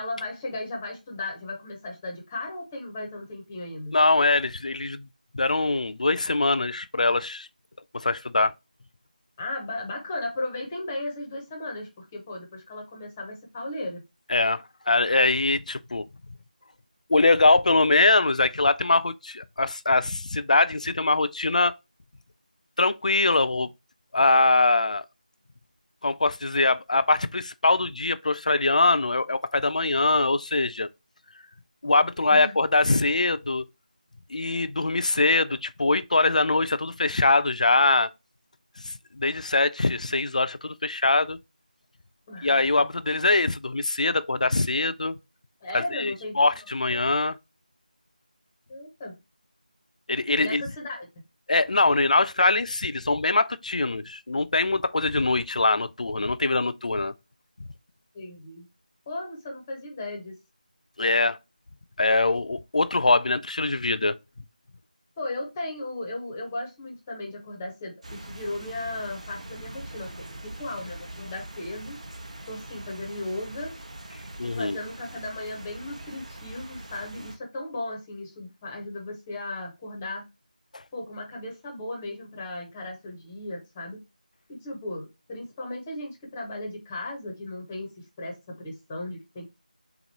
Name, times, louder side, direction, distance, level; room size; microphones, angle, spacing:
voice 1, 0.0-4.0 9.4-14.0 32.3-32.5 42.3-42.6 45.6-46.4 46.9-47.0 48.7-49.2 50.4-51.1 58.1-58.6 59.1-60.4 65.2-72.0 72.5-73.7 74.4-80.3 80.9-84.0 84.5-89.5, left 2 dB, 10° left, 0.6 m, -36 dB
voice 2, 3.9-5.1 5.3-7.5 7.9-8.5 14.3-16.0 17.1-21.7 22.8-23.7 24.1-25.0 26.0-30.9 31.8-33.6 34.3-38.1 38.8-41.4 42.4-45.2 45.7-47.4 50.1-50.6 51.5-57.1 61.0-61.4 62.0-64.2 74.4-74.8 80.7-80.8, left 3 dB, 55° left, 0.4 m, -23 dB
sound 1, 68.0-77.4, right 1 dB, 50° right, 0.9 m, -42 dB
3.7 x 2.9 x 2.7 m
figure-of-eight pair, 170°, 5 cm